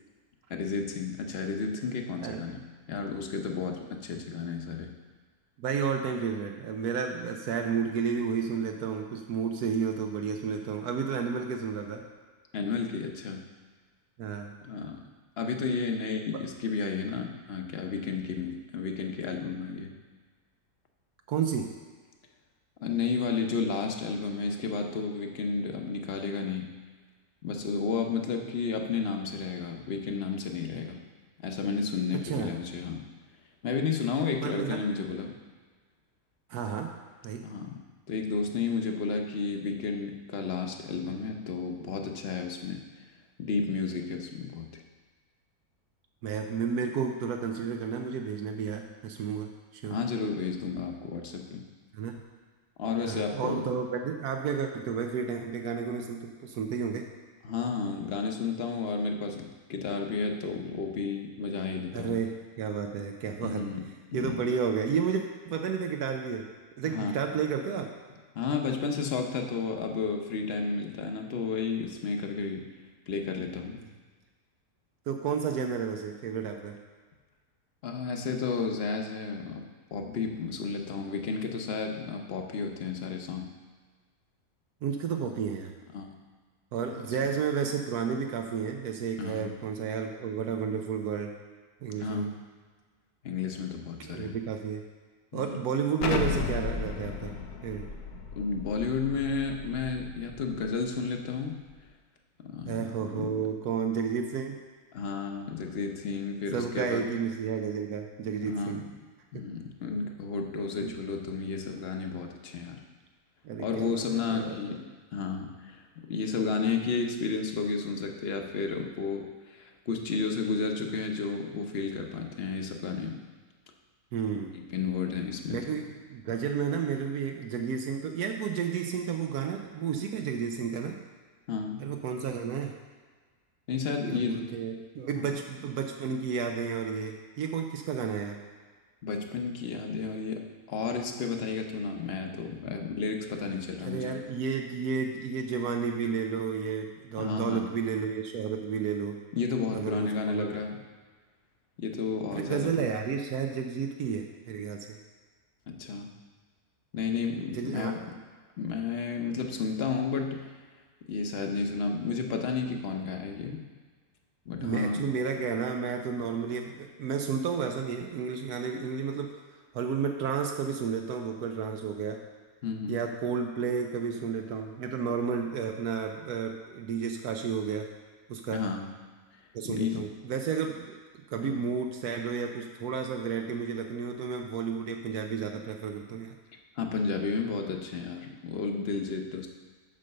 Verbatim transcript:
अरिजीत सिंह, अच्छा अरिजीत सिंह के कौन से गाने? यार उसके तो बहुत अच्छे अच्छे गाने हैं सारे। भाई ऑल टाइम फेवरेट मेरा। सैड मूड के लिए भी वही सुन लेता हूँ, कुछ मूड से ही हो तो बढ़िया सुन लेता हूँ। अभी तो एनिमल के सुन रहा था। एनुअल की, अच्छा। हाँ। हाँ, अभी तो ये नई ब- इसकी भी आई है ना। हाँ, क्या वीकेंड की, वीकेंड की एल्बम आई है। कौन सी? नई वाली जो लास्ट एल्बम है, इसके बाद तो वीकेंड अब निकालेगा नहीं। बस वो अब मतलब कि अपने नाम से रहेगा, वीकेंड नाम से नहीं रहेगा। ऐसा मैंने सुनने पे अच्छा। मिला मुझे, हाँ। मैं भी नहीं सुना हूँ, एक पर लड़के ने मुझे बोला। हाँ हाँ भाई। हाँ, तो एक दोस्त ने ही मुझे बोला कि वीकेंड का लास्ट एल्बम है तो बहुत अच्छा है, उसमें डीप म्यूज़िक है उसमें बहुत ही। मैं मे- मेरे को थोड़ा कंसिडर करना है, मुझे भेजना भी यार, मैं सुनूंगा। हाँ, श्योर। ज़रूर भेज दूंगा आपको व्हाट्सएप पे। है ना? और वैसे हाँ, आपको। और बताओ पहले आप क्या करते हो भाई फ्री टाइम पे? गाने को नहीं सुनते तो सुनते ही होंगे। हाँ हाँ, गाने सुनता हूँ और मेरे पास गिटार भी है तो वो भी बजा ही लेता हूँ। अरे क्या बात है, क्या बात। हम्म, ये तो हम्म। बढ़िया हो गया, ये मुझे पता नहीं था गिटार भी है। अच्छा, हाँ गिटार प्ले करते हो आप? हाँ, बचपन से शौक था तो अब फ्री टाइम मिलता है ना तो वही इसमें करके प्ले कर लेता हूँ। तो कौन सा जेनर है वैसे फेवरेट आपका? आ, ऐसे तो जैज़ है, पॉप भी सुन लेता हूँ। वीकेंड के तो शायद पॉप ही होते हैं सारे सॉन्ग। उनके तो पॉपी हैं यार। हाँ। और जैज में वैसे पुराने भी काफ़ी हैं, जैसे एक है हाँ कौन सा यार, what a wonderful world, English हाँ, में। इंग्लिश में तो बहुत सारे वो भी हैं। काफ़ी है। और बॉलीवुड में वैसे क्या रहता है आपका फेवरेट? बॉलीवुड में मैं या तो गज़ल सुन लेता हूँ। हो हो कौन, जगजीत सिंह? हाँ, जगजीत सिंह, फिर उसके सबका एक ही बाद। मिसिया गजल का, जगजीत हाँ, सिंह। हम्म, होठों से छू लो तुम, ये सब गाने बहुत अच्छे हैं यार। अरे और क्या वो सब बात है, ना क्या कि, बात है। हाँ, ये सब गाने हैं कि एक्सपीरियंस लोग ही सुन सकते हैं या फिर वो कुछ चीज़ों से गुजर चुके हैं जो वो फील कर पाते हैं, ये सब गाने। हम्म। डीप इन वर्ड हैं इसमें मैं तो। कोई गजल में ना, मेरे भी एक जगजीत सिंह तो यार, वो जगजीत सिंह का वो गाना, वो उसी का जगजीत सिंह का ना? हाँ, यार वो कौन सा गाना है? नहीं शायद क्या ये बोलते हैं, बच बचपन की यादें, और ये ये कौन, किसका गाना है यार? बचपन की यादें और ये। और इस पे बताइएगा तो ना, मैं तो लिरिक्स पता नहीं चल रहा अरे मुझे। यार ये ये ये जवानी भी ले लो, ये दौल, हाँ हाँ, दौलत भी ले लो, ये शोहरत भी ले लो, ये तो बहुत अगर पुराने गाने मुझको लग रहा है। ये तो और अरे ज़्यादा। गजल है यार, ये शायद जगजीत की है मेरे ख्याल से। अच्छा, नहीं नहीं, जग हाँ। मैं मैं मतलब सुनता हूँ बट ये शायद नहीं सुना, मुझे पता नहीं कि कौन गाया है ये। बट मैं हाँ। एक्चुअली, मेरा क्या है ना, मैं तो नॉर्मली मैं सुनता हूँ, ऐसा नहीं है इंग्लिश गाने, इंग्लिश मतलब हॉलीवुड में ट्रांस कभी सुन लेता हूँ, वोकल ट्रांस हो गया, हम्म। या कोल्ड प्ले कभी सुन लेता हूँ, मैं तो नॉर्मल अपना डीजे काशी हो गया उसका, हाँ, मैं सुन डी। लेता हूँ। वैसे अगर कभी मूड सैड हो या कुछ थोड़ा सा वैरायटी मुझे रखनी हो तो मैं बॉलीवुड या पंजाबी ज़्यादा प्रेफर करता हूँ यार। हाँ, पंजाबी में बहुत अच्छे हैं यार, वो दिलजीत दोस्त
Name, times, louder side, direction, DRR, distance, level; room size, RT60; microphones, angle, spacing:
voice 1, 0.5-2.6 2.9-4.9 12.5-13.4 14.6-15.1 15.4-19.9 22.8-26.7 27.4-31.0 31.4-33.0 33.6-35.4 37.4-37.7 38.1-42.8 43.4-44.7 49.9-51.6 52.8-53.7 57.4-62.2 63.4-64.4 66.8-67.2 68.3-72.7 73.1-73.8 77.8-79.6 79.9-83.5 85.9-86.1 89.2-89.5 91.9-92.4 93.2-94.4 95.3-95.6 98.4-101.6 102.5-102.9 103.1-103.4 104.9-107.0 108.4-108.9 109.3-112.8 113.6-114.8 115.1-123.2 124.5-125.6 131.5-131.9 133.7-134.5 135.1-135.3 139.0-140.4 140.7-144.1 147.2-147.7 149.3-150.8 151.8-152.9 155.7-156.1 156.9-158.2 158.6-160.5 161.1-163.6 164.5-165.1 165.4-165.5 172.6-173.0 178.5-178.9 179.6-180.1 181.4-181.6 186.8-189.5, left 5 dB, 50° left, 4 dB, 0.9 m, -32 dB
voice 2, 5.6-12.1 14.2-14.5 16.3-16.4 21.3-21.7 32.1-32.5 34.4-34.8 36.5-36.9 37.2-37.5 46.2-50.0 51.9-52.2 53.0-57.1 61.9-63.6 64.1-66.5 66.8-67.9 75.1-76.8 84.8-85.7 86.7-91.3 91.8-92.3 94.0-94.8 95.3-97.3 97.6-97.9 102.7-104.6 106.5-108.8 110.8-110.9 113.4-114.1 114.3-114.8 124.1-124.5 125.5-131.0 131.8-132.8 134.1-138.4 143.8-149.2 149.7-150.7 152.3-155.0 157.5-157.9 164.6-169.3 169.7-172.2 172.9-177.9 178.3-178.6 179.5-181.0 181.3-186.4, right 6 dB, 85° right, 3 dB, 1.2 m, -32 dB
Explosion, 96.0-100.7, left 5 dB, 80° left, 1.2 m, -34 dB
7.7 x 5.1 x 6.6 m, 1.4 s
omnidirectional pair, 1.6 m